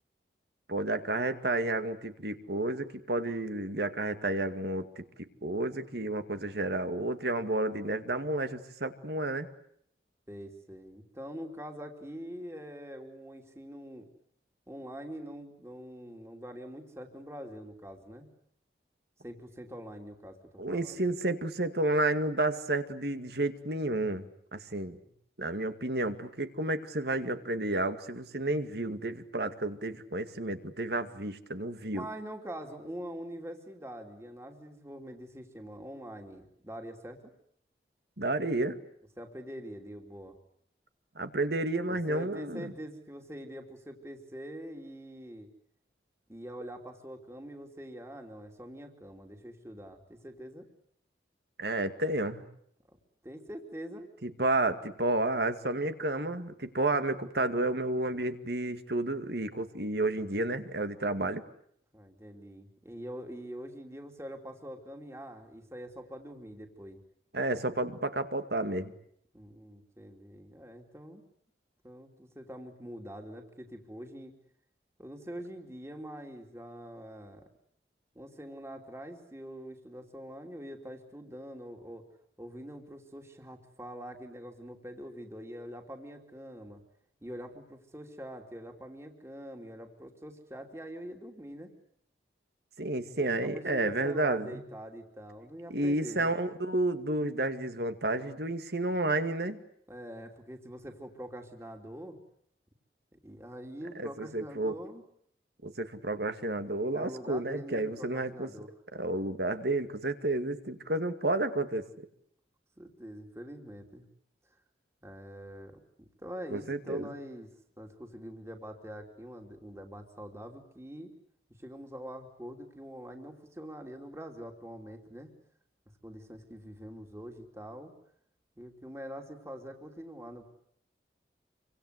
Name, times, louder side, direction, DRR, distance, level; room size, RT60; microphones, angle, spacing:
voice 1, 0.7-9.5 20.6-25.0 25.4-32.1 38.2-38.8 41.2-42.7 51.6-52.4 54.2-61.4 67.3-68.9 92.8-94.6 95.7-99.6 104.0-104.8 105.6-108.5 108.9-112.1 116.5-117.1, right 2 dB, 65° right, 9 dB, 2.2 m, -31 dB
voice 2, 10.3-14.1 14.7-18.3 19.2-21.0 25.0-25.1 31.9-37.3 39.2-40.4 41.9-45.5 46.3-50.7 52.9-53.0 53.2-54.1 61.9-67.0 69.3-71.2 71.8-74.3 75.0-77.5 78.1-82.1 82.4-86.8 87.2-91.7 93.2-96.3 99.9-102.2 103.1-105.0 106.9-108.7 112.8-114.1 115.0-117.5 117.8-121.1 121.6-125.3 126.0-127.9 128.6-130.5, equal, 15° right, 4 dB, 2.9 m, -44 dB
27.5 x 25.0 x 8.2 m, 0.70 s
head